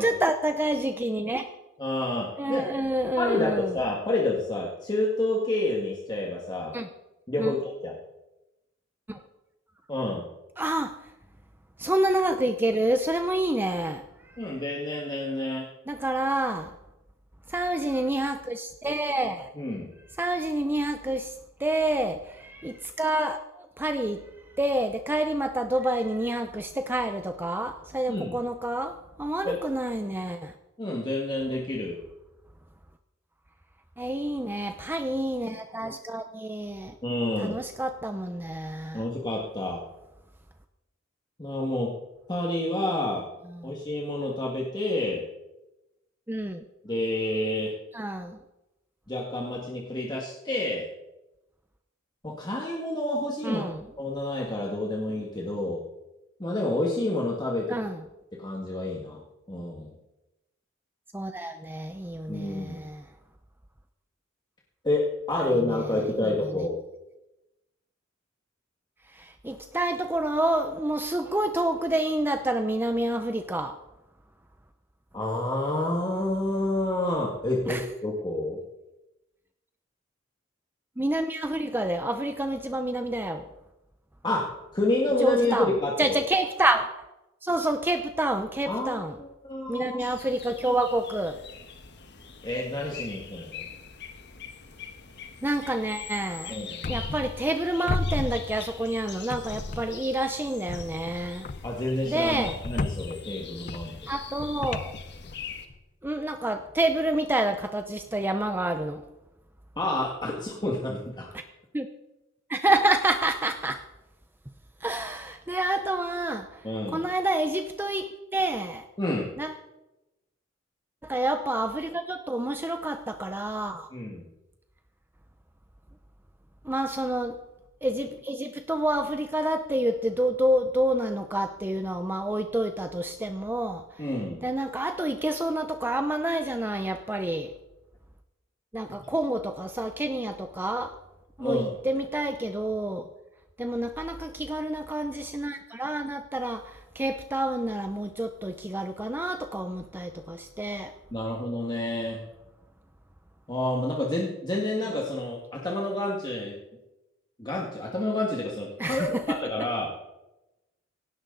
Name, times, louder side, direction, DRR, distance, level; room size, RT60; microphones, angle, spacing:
voice 1, 0.0-1.5 2.4-3.8 6.7-6.9 7.4-7.6 9.1-9.2 10.6-11.0 11.8-14.0 15.9-16.7 17.5-19.5 20.2-21.3 21.6-24.2 24.6-30.5 34.0-36.9 37.4-39.0 43.5-43.8 46.3-46.6 47.9-48.4 53.4-53.9 57.7-58.0 61.1-63.0 65.4-66.7 69.1-73.8 77.7-77.8 81.0-83.5 85.2-85.7 86.0-87.0 87.4-89.2 89.7-91.4 95.4-96.6 96.9-101.5 102.1-102.6 104.1-104.9 106.0-109.0 111.3-111.4 111.7-111.9 112.5-113.8 114.8-116.6 116.9-118.8 119.4-119.6 121.0-123.9 126.6-127.4 127.8-134.1 134.4-137.5 138.7-141.0 141.4-143.1 143.6-150.9 158.8-159.4, right 1 dB, 10° right, 7 dB, 0.7 m, -28 dB
voice 2, 1.8-2.6 3.2-6.7 7.3-7.9 9.9-10.3 14.4-15.7 19.6-19.9 28.1-28.4 29.4-29.6 30.8-32.0 37.0-37.6 38.9-39.8 41.4-41.9 42.3-43.2 43.6-45.2 46.8-47.7 49.1-50.9 52.2-53.6 54.0-55.8 56.4-57.8 58.4-59.2 59.5-59.9 62.3-62.8 64.8-66.8 75.1-78.6 84.2-86.2 88.7-89.8 92.4-93.7 96.5-96.8 101.6-104.1 109.8-111.3 116.6-117.0 119.0-119.3 123.9-124.2 134.0-134.4 141.4-141.8 151.1-152.2 153.5-156.6 157.4-159.9, left 1 dB, 20° left, -3 dB, 2.0 m, -29 dB
sound 1, 90.0-105.7, left 6 dB, 55° left, 1.6 m, -43 dB
sound 2, 96.8-97.6 97.9-98.9 99.3-100.1 100.7-105.8, left 3 dB, 40° left, 0.5 m, -34 dB
17.5 x 17.5 x 4.0 m, 0.98 s
head